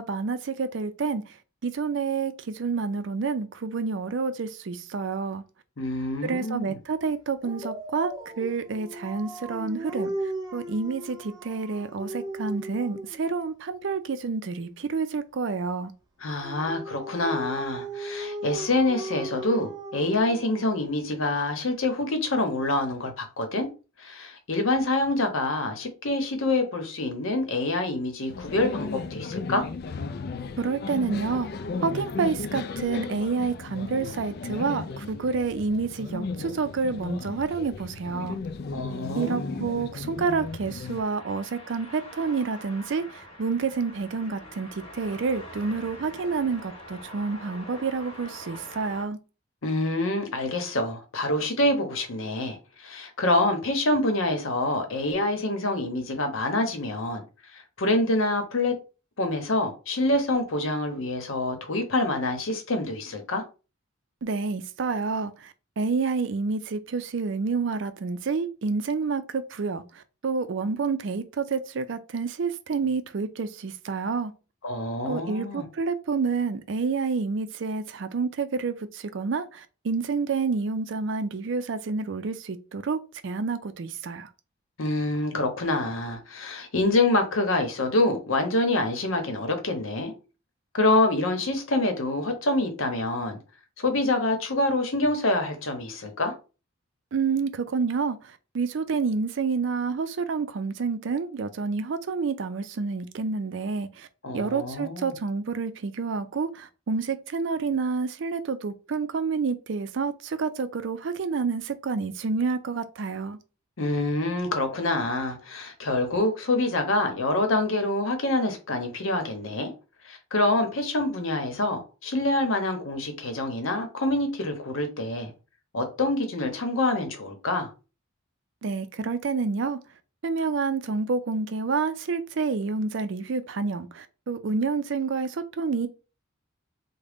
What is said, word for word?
많아지게 될 땐 기존의 기준만으로는 구분이 어려워질 수 있어요. 그래서 음. 메타데이터 분석과 글의 자연스러운 흐름, 또 이미지 디테일의 어색함 등 새로운 판별 기준들이 필요해질 거예요. 아, 그렇구나. 에스엔에스에서도 에이아이 생성 이미지가 실제 후기처럼 올라오는 걸 봤거든? 일반 사용자가 쉽게 시도해 볼 수 있는 에이아이 이미지 구별 방법도 있을까? 그럴 때는요, 허깅 페이스 같은 에이아이 감별 사이트와 구글의 이미지 영추적을 먼저 활용해 보세요. 어, 이렇고 손가락 개수와 어색한 패턴이라든지 뭉개진 배경 같은 디테일을 눈으로 확인하는 것도 좋은 방법이라고 볼 수 있어요. 음, 알겠어. 바로 시도해 보고 싶네. 그럼 패션 분야에서 에이아이 생성 이미지가 많아지면 브랜드나 플랫폼에서 신뢰성 보장을 위해서 도입할 만한 시스템도 있을까? 네, 있어요. 에이아이 이미지 표시 의무화라든지 인증마크 부여, 또 원본 데이터 제출 같은 시스템이 도입될 수 있어요. 또 일부 어. 플랫폼은 에이아이 이미지에 자동 태그를 붙이거나 인증된 이용자만 리뷰 사진을 올릴 수 있도록 제한하고도 있어요. 음, 그렇구나. 인증 마크가 있어도 완전히 안심하긴 어렵겠네. 그럼 이런 시스템에도 허점이 있다면 소비자가 추가로 신경 써야 할 점이 있을까? 음, 그건요. 위조된 인증이나 허술한 검증 등 여전히 허점이 남을 수는 있겠는데, 여러 출처 어, 정보를 비교하고 공식 채널이나 신뢰도 높은 커뮤니티에서 추가적으로 확인하는 습관이 중요할 것 같아요. 음, 그렇구나. 결국 소비자가 여러 단계로 확인하는 습관이 필요하겠네. 그럼 패션 분야에서 신뢰할 만한 공식 계정이나 커뮤니티를 고를 때 어떤 기준을 참고하면 좋을까? 네, 그럴 때는요. 투명한 정보 공개와 실제 이용자 리뷰 반영, 또 운영진과의 소통이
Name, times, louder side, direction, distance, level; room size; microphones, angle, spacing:
voice 1, 0.0-1.4 1.6-5.4 6.2-15.9 30.6-31.5 31.8-38.4 39.2-49.2 64.2-74.3 75.1-84.3 97.1-104.1 104.3-113.4 128.6-129.8 130.2-135.9, right 4 dB, 60° right, 0.4 m, -29 dB
voice 2, 5.8-6.8 16.2-23.7 24.0-29.7 38.7-39.6 49.6-57.2 57.5-58.8 59.2-63.4 74.6-75.7 84.8-90.1 90.7-93.4 93.8-96.3 104.2-105.1 113.8-119.7 120.0-125.3 125.7-127.7, left 2 dB, 75° left, 0.9 m, -26 dB
Dog, 7.4-13.2 16.4-21.0, right 1 dB, 20° right, 0.7 m, -37 dB
sound 1, 28.3-41.0, left 4 dB, 50° left, 0.3 m, -35 dB
sound 2, 40.2-49.0, equal, 30° left, 0.9 m, -45 dB
3.7 x 2.1 x 3.5 m
head